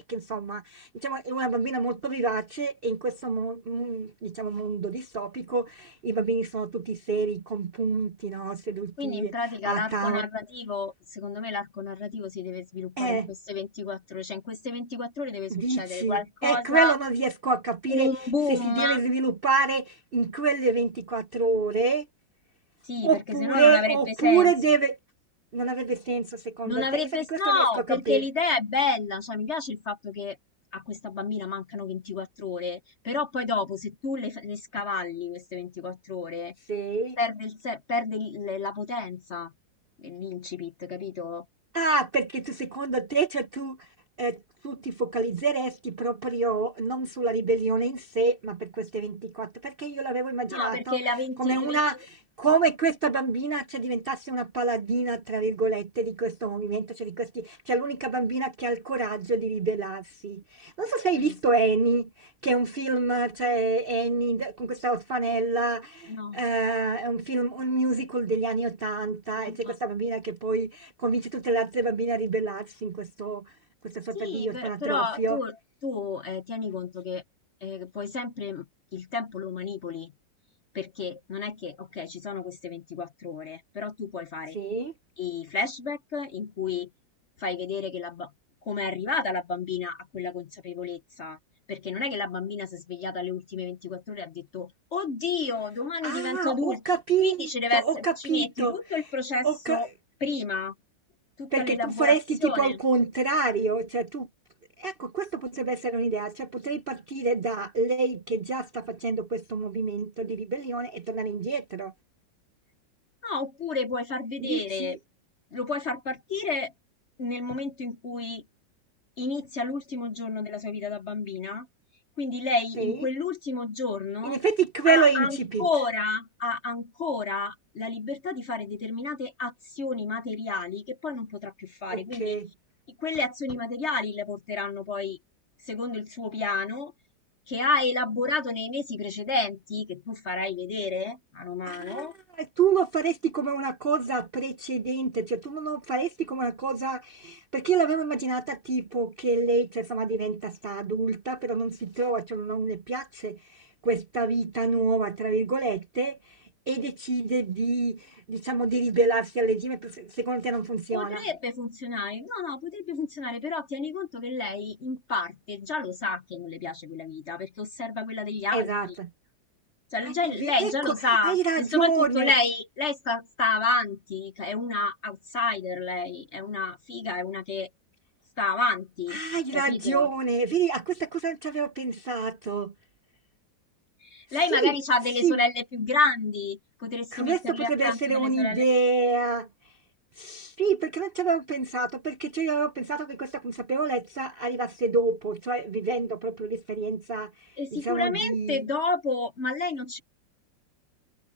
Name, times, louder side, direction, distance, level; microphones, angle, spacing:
voice 1, 0.0-9.3 9.6-10.3 13.0-13.3 15.5-18.1 18.5-22.1 23.0-25.0 25.5-27.7 28.1-28.2 36.7-37.2 41.7-43.9 44.2-51.0 51.4-73.5 73.8-75.4 84.5-84.9 96.0-98.8 99.4-99.8 101.5-104.3 104.8-111.9 114.4-115.0 122.8-123.0 124.2-125.7 131.9-132.5 141.6-142.1 142.3-156.4 156.7-161.2 168.5-169.1 170.0-170.9 171.2-172.3 179.1-182.7 184.5-184.7 185.2-185.4 187.1-189.5 190.2-198.6, right 4 dB, 50° right, 0.6 m, -27 dB
voice 2, 9.0-16.9 17.9-19.0 22.8-24.0 24.2-24.5 26.6-30.4 30.7-32.8 33.0-36.5 37.2-39.5 40.0-41.4 50.5-51.8 61.2-61.3 66.1-66.4 69.5-69.7 74.1-75.5 75.8-77.2 77.6-78.6 78.9-80.1 80.7-84.6 85.2-86.9 87.4-88.3 88.7-91.4 91.7-96.8 97.2-99.9 100.2-100.7 101.4-102.2 102.4-102.8 113.2-115.0 115.5-116.7 117.2-118.4 119.2-121.7 122.2-124.4 124.9-132.4 133.0-135.2 135.7-136.9 137.5-142.1 160.9-168.9 169.9-177.7 178.4-179.2 179.5-180.1 184.0-188.6 197.6-200.0, left 4 dB, 45° left, 1.0 m, -30 dB
omnidirectional pair, 2.0 m